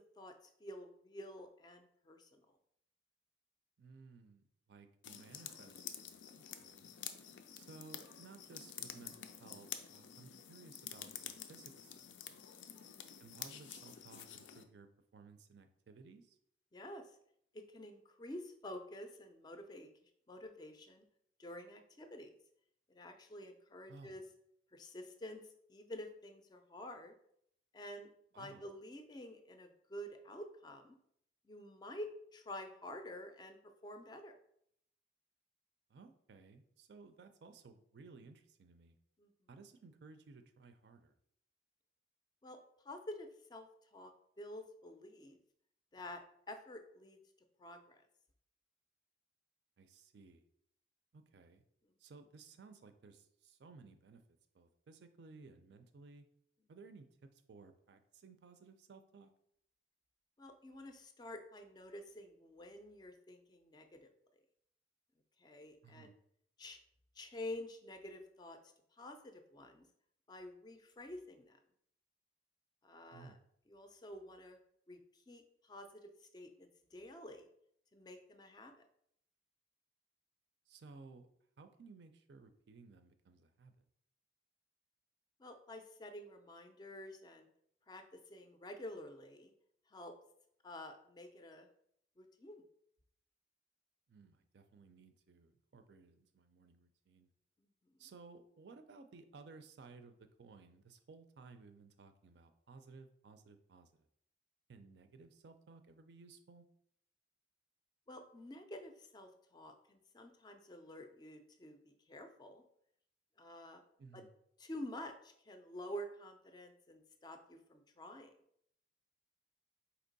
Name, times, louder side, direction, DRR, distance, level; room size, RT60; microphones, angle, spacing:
voice 1, 0.2-2.6 7.2-7.6 12.7-13.2 16.7-17.2 17.5-19.9 20.3-21.0 21.4-22.3 22.9-24.2 24.7-27.1 27.7-28.1 28.4-31.0 31.4-33.6 33.8-34.4 39.2-39.3 42.4-42.6 42.8-44.1 44.4-45.4 45.9-47.2 47.6-48.0 60.4-64.1 65.4-66.1 66.6-66.8 67.1-69.9 70.3-71.6 72.8-73.3 73.7-74.6 74.9-77.5 77.9-78.9 85.4-87.5 87.9-89.5 89.9-90.1 90.6-91.7 92.2-92.6 108.1-112.6 113.4-113.8 114.1-114.2 114.6-118.3, left 1 dB, 20° left, 6 dB, 0.4 m, -50 dB
voice 2, 3.8-6.9 7.5-12.4 13.2-16.4 23.9-24.2 28.3-28.6 35.9-39.0 39.5-41.1 49.8-50.5 51.1-51.6 52.0-56.3 56.7-59.3 65.8-66.1 73.1-73.4 80.7-81.3 81.6-83.8 94.1-97.3 98.0-104.1 104.7-106.7 114.0-114.3, right 4 dB, 65° right, 8 dB, 0.4 m, -58 dB
sound 1, 5.0-14.6, left 9 dB, 85° left, 0.4 m, -49 dB
4.4 x 2.9 x 3.9 m, 0.71 s
head